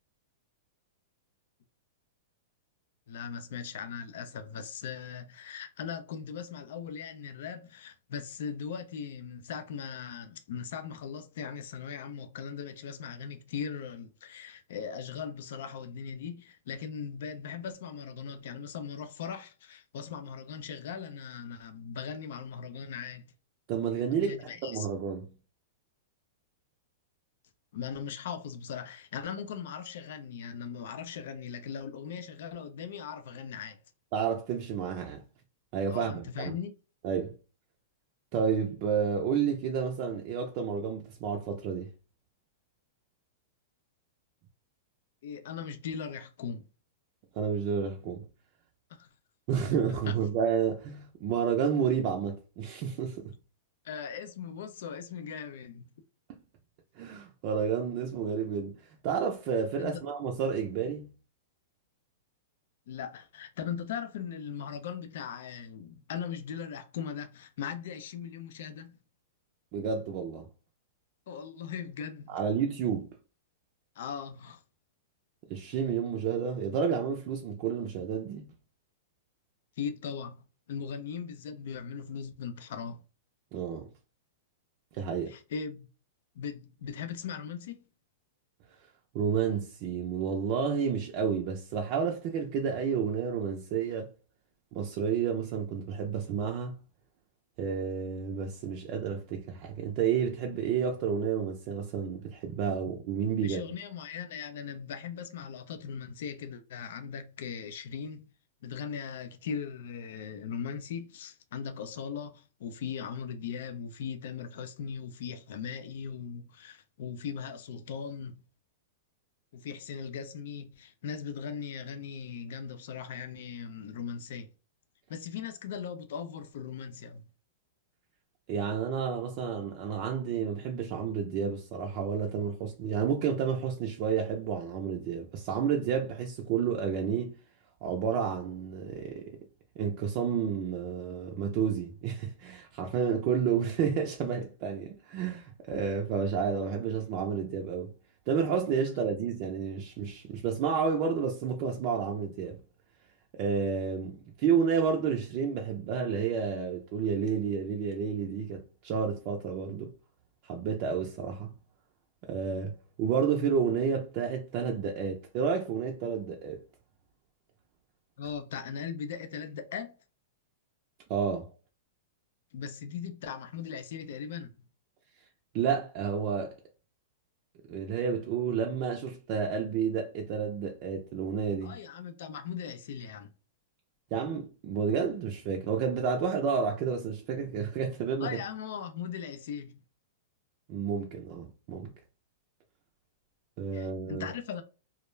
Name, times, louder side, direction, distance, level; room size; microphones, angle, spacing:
voice 1, 3.1-23.3 24.1-24.9 27.7-33.8 35.9-36.7 45.2-46.7 49.0-49.1 50.1-50.2 53.8-55.9 59.8-60.0 62.9-69.0 71.3-72.4 74.0-74.6 79.8-83.0 85.3-85.9 86.4-87.8 103.4-108.3 108.6-118.4 119.5-124.5 125.1-127.2 168.2-169.9 172.5-174.5 181.6-183.3 188.2-189.8 193.7-194.6, left 7 dB, 65° left, 0.4 m, -39 dB
voice 2, 23.7-24.4 24.6-25.3 34.1-35.2 35.7-36.6 37.0-37.3 38.3-41.9 47.3-48.2 49.5-53.3 57.0-61.1 69.7-70.5 72.3-73.1 75.5-78.5 83.5-83.9 84.9-85.3 89.1-94.1 94.7-96.8 97.6-103.6 128.5-137.3 137.8-139.4 139.8-147.9 148.3-152.6 153.4-159.9 160.4-161.5 162.3-166.6 171.1-171.5 175.5-176.5 177.7-181.8 184.1-188.3 190.7-191.9 193.6-194.3, right 7 dB, 45° right, 0.4 m, -30 dB
2.3 x 2.0 x 3.1 m
hypercardioid pair, 145°, 0 cm